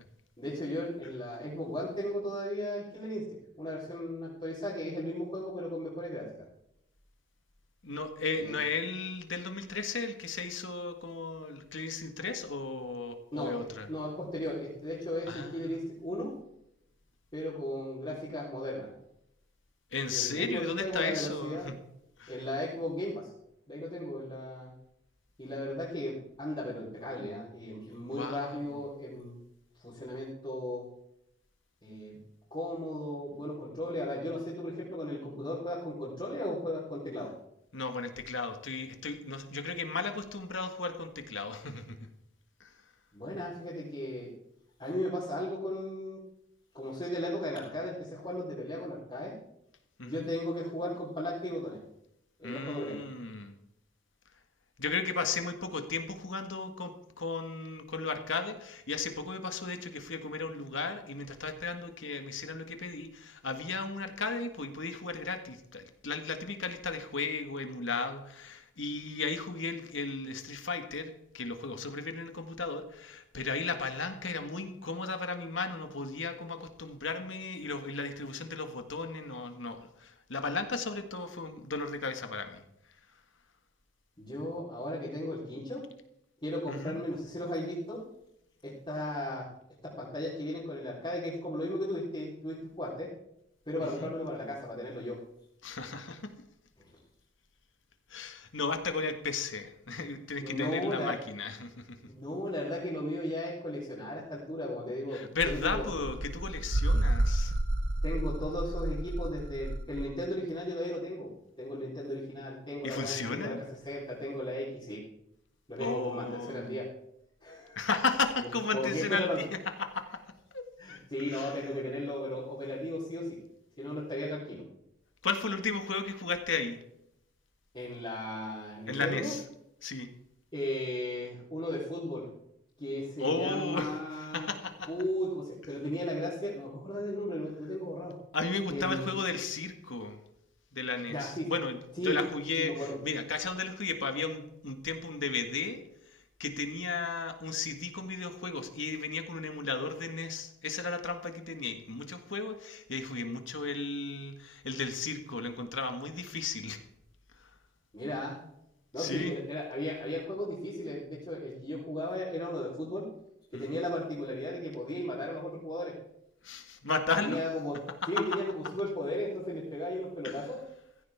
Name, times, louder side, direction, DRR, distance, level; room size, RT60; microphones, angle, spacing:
voice 1, 0.4-6.3 8.3-8.6 13.3-13.5 13.9-16.3 17.3-18.9 20.1-21.7 22.3-23.3 23.7-24.7 25.4-29.4 29.8-30.9 31.8-32.2 32.5-37.3 43.1-44.3 44.8-46.2 46.7-49.3 50.0-51.8 52.4-53.0 84.2-85.8 86.4-88.0 88.6-89.5 89.8-93.1 93.7-95.2 96.8-96.9 100.4-101.2 102.1-105.8 108.0-115.0 115.7-116.9 117.4-117.8 118.4-119.4 120.8-123.4 123.8-124.6 127.7-129.4 130.5-132.3 132.8-134.5 134.9-138.2 138.7-139.1 141.1-141.5 142.0-142.2 142.6-143.0 157.9-158.4 158.9-163.1 163.5-165.9 167.2-167.8 168.1-170.6, left 1 dB, 25° left, -10 dB, 3.9 m, -36 dB
voice 2, 7.8-13.9 15.2-15.8 19.9-21.7 22.2-22.4 28.0-28.6 37.7-42.0 42.6-42.7 50.0-50.3 52.4-53.5 54.8-82.6 86.7-87.0 93.8-94.1 95.6-96.3 98.1-102.0 105.1-107.5 112.8-113.6 115.8-116.7 117.7-120.2 120.5-121.0 121.3-121.6 125.2-126.8 128.9-129.4 129.8-130.1 133.2-134.9 138.3-140.2 140.7-145.8 146.1-156.8 157.4-157.5 159.0-159.4 163.5-163.8 166.4-167.4 170.2-170.5, left 4 dB, 75° left, 7 dB, 1.7 m, -35 dB
sound 1, 105.4-110.0, right 1 dB, 55° right, 1.0 m, -30 dB
15.5 x 15.0 x 3.6 m, 0.80 s
head